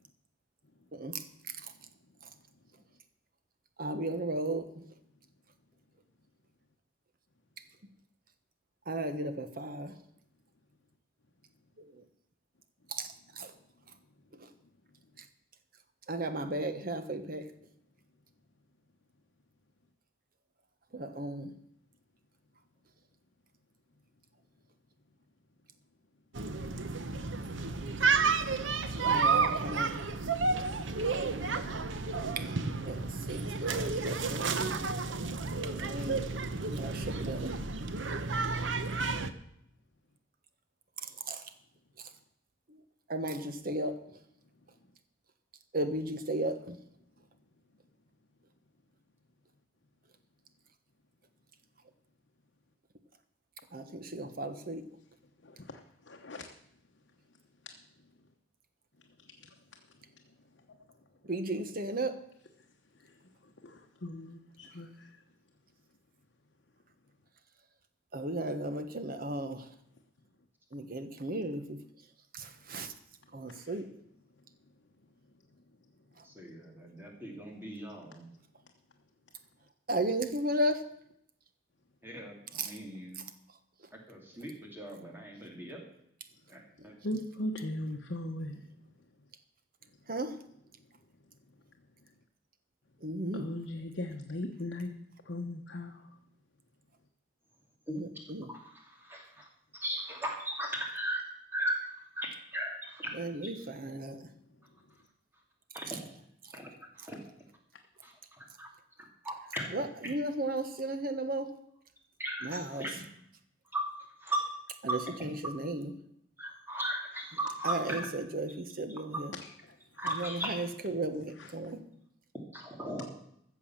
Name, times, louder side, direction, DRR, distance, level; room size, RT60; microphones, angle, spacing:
voice 1, 0.9-1.2 1.6-1.7 3.8-4.7 8.9-9.9 11.8-12.0 12.9-13.5 14.4-14.5 16.1-17.5 20.9-21.5 28.7-28.8 29.1-29.9 32.4-32.5 32.8-34.8 35.7-36.3 36.7-37.6 41.0-41.4 42.7-42.8 43.1-44.0 45.7-46.8 53.7-54.8 61.2-62.2 68.1-69.7 70.7-71.8 72.3-72.9 73.3-73.9 79.9-80.8 82.6-82.7 90.1-90.4 93.0-93.5 97.9-98.5 103.1-104.3 109.7-111.6 112.4-112.9 114.8-115.9 117.6-119.3 120.2-121.8, right 1 dB, 50° right, 10 dB, 1.2 m, -35 dB
sound 1, 26.3-39.3, right 4 dB, 80° right, 0.9 m, -31 dB
voice 2, 55.4-55.8 56.1-56.5 63.6-64.9 87.0-88.6 93.3-94.9 95.3-96.0, left 1 dB, 65° left, 3 dB, 1.0 m, -38 dB
voice 3, 76.2-78.3 82.0-83.2 83.9-85.9 86.5-86.9 97.9-98.0 98.4-101.2 101.5-103.2 105.7-106.1 106.5-107.2 108.0-108.7 109.2-109.7 110.0-110.1 112.2-113.0 113.7-113.8 114.2-114.5 114.9-115.0 116.4-118.1 120.0-120.5 122.5-123.0, right 1 dB, 10° right, 0 dB, 2.7 m, -37 dB
14.0 x 7.1 x 7.3 m, 0.72 s
head